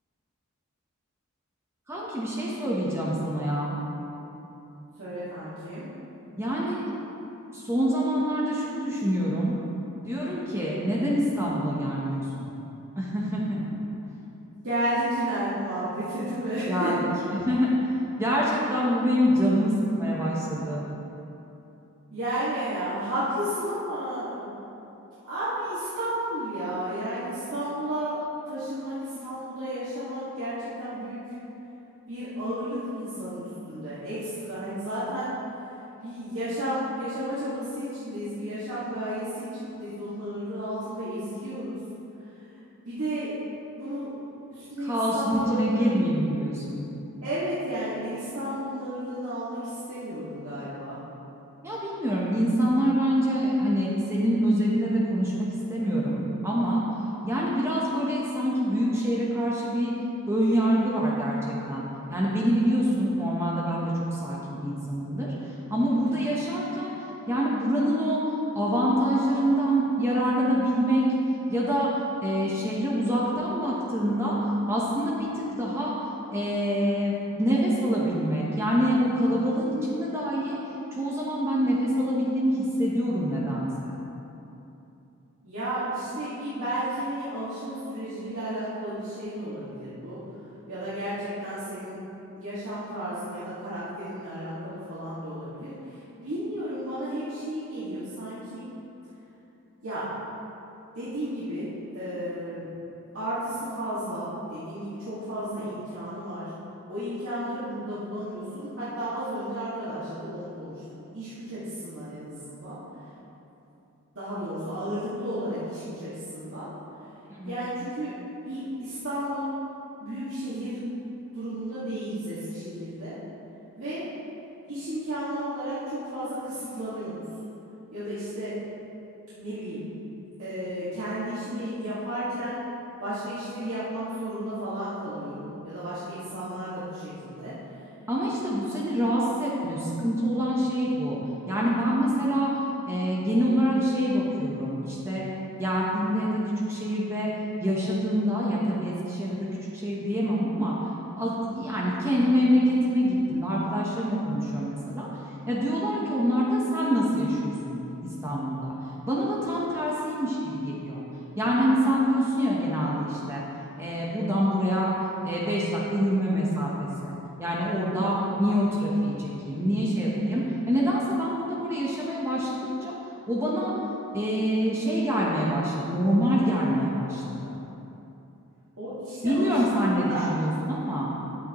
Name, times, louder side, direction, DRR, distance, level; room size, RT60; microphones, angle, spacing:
voice 1, 1.9-3.8 6.4-6.9 7.5-9.5 10.0-12.4 13.0-13.7 16.7-17.0 17.3-17.7 18.2-19.7 20.0-20.9 44.8-46.8 51.6-56.8 57.2-59.9 60.3-65.3 65.7-66.9 67.3-68.2 68.5-71.0 71.5-71.9 72.2-74.4 74.7-75.9 76.3-80.6 80.9-83.9 117.3-117.6 138.1-141.2 141.5-142.5 142.9-145.3 145.6-147.3 147.6-149.4 149.8-150.8 151.2-155.1 155.5-158.7 159.1-161.0 161.4-163.4 163.8-164.9 165.2-167.1 167.4-172.9 173.3-173.7 174.1-177.5 179.2-181.1, equal, 10° right, -5 dB, 1.0 m, -26 dB
voice 2, 5.0-5.9 14.6-17.0 22.1-24.5 25.2-28.2 28.5-31.4 32.1-35.3 36.0-41.8 42.9-43.4 43.7-44.2 44.5-45.9 47.2-51.0 65.8-66.3 85.4-90.2 90.7-92.0 92.4-95.7 96.2-98.7 99.8-100.1 101.0-102.7 103.1-106.5 106.9-110.8 111.1-112.8 114.2-116.7 117.4-119.7 120.0-120.9 121.3-123.2 123.8-124.1 124.7-127.2 127.9-128.6 129.4-129.9 130.4-132.6 133.0-137.5 168.0-168.4 178.8-180.3, right 1 dB, 70° right, -13 dB, 2.1 m, -33 dB
11.0 x 8.5 x 3.1 m, 2.9 s
head